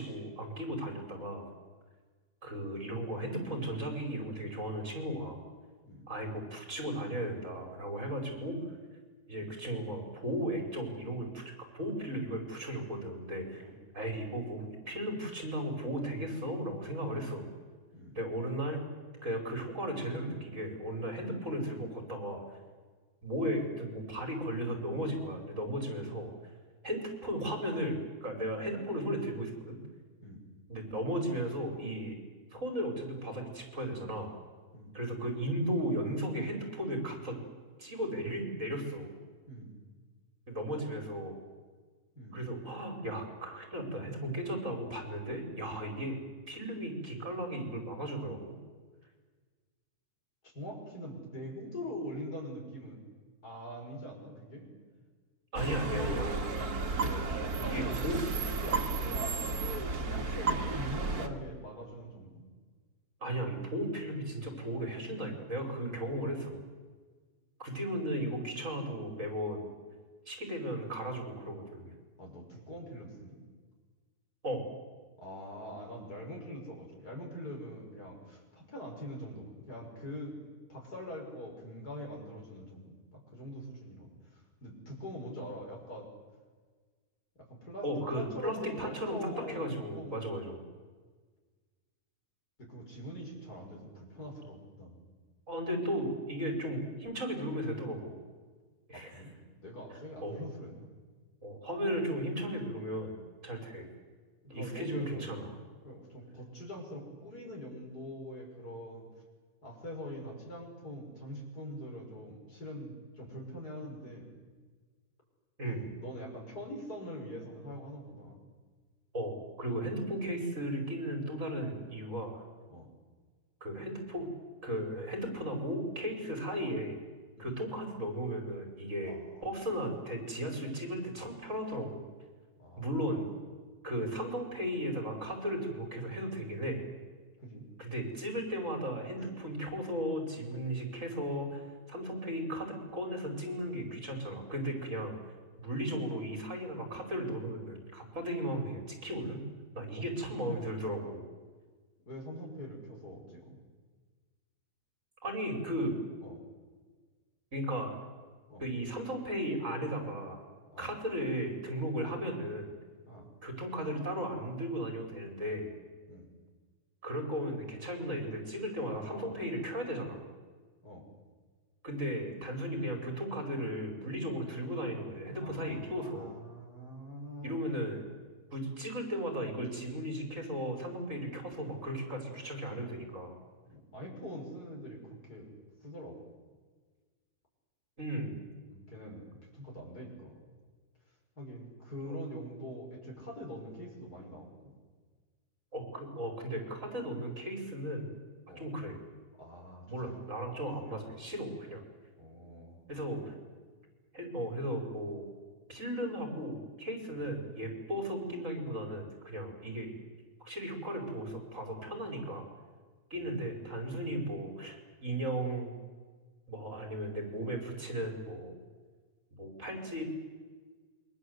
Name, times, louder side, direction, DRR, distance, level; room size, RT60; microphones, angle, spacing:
voice 1, 0.0-1.4 2.4-5.4 6.1-8.6 9.3-13.6 13.9-17.5 18.2-18.9 19.2-22.4 23.2-26.3 26.8-29.8 30.7-32.2 32.5-34.3 34.9-37.4 37.8-39.1 40.5-41.4 42.3-46.2 46.5-48.6 55.5-56.3 57.6-58.2 63.2-66.6 67.6-69.7 70.3-71.9 74.4-74.7 87.8-90.6 95.5-98.2 98.9-99.2 100.2-100.4 101.4-103.2 103.4-103.9 104.5-105.5 115.6-115.9 119.1-122.4 123.6-124.3 124.6-127.0 127.4-132.1 132.8-133.3 133.8-136.8 137.8-145.2 145.6-149.4 149.7-151.2 155.2-156.0 157.5-158.0 158.6-160.4 160.8-162.7 163.4-165.7 167.0-170.3 171.8-176.3 177.4-178.1 178.5-183.3 188.0-188.4 192.0-192.1 195.7-198.1 198.6-199.0 199.9-201.8 202.9-203.3 204.1-205.3 205.7-210.0 210.4-212.5 213.1-215.7 216.5-218.5 219.4-220.0, equal, 55° right, 3 dB, 5.6 m, -36 dB
voice 2, 50.4-53.0 53.4-54.7 55.6-59.4 59.8-62.5 65.9-66.4 72.2-73.4 75.2-80.4 80.7-86.1 87.4-87.9 88.1-90.6 92.6-95.0 98.9-100.9 104.4-105.5 105.8-109.1 109.6-114.3 116.0-118.4 122.7-122.9 127.4-127.6 129.0-129.5 132.6-133.2 137.4-137.6 139.2-139.3 149.9-150.0 152.1-153.5 156.2-156.4 158.5-158.6 160.7-160.9 163.1-163.3 166.1-166.3 168.9-169.4 170.8-171.0 175.4-177.5 183.7-185.5 185.8-186.2 188.6-190.4 191.4-194.7 198.5-198.7 199.4-200.1 200.8-201.2 202.2-202.8 203.2-203.4 207.2-207.3 213.1-213.5, equal, 85° left, 1 dB, 6.2 m, -44 dB
sound 1, 55.6-61.3, right 3 dB, 75° right, 2.4 m, -33 dB
27.5 x 23.0 x 8.1 m, 1.4 s
omnidirectional pair, 1.6 m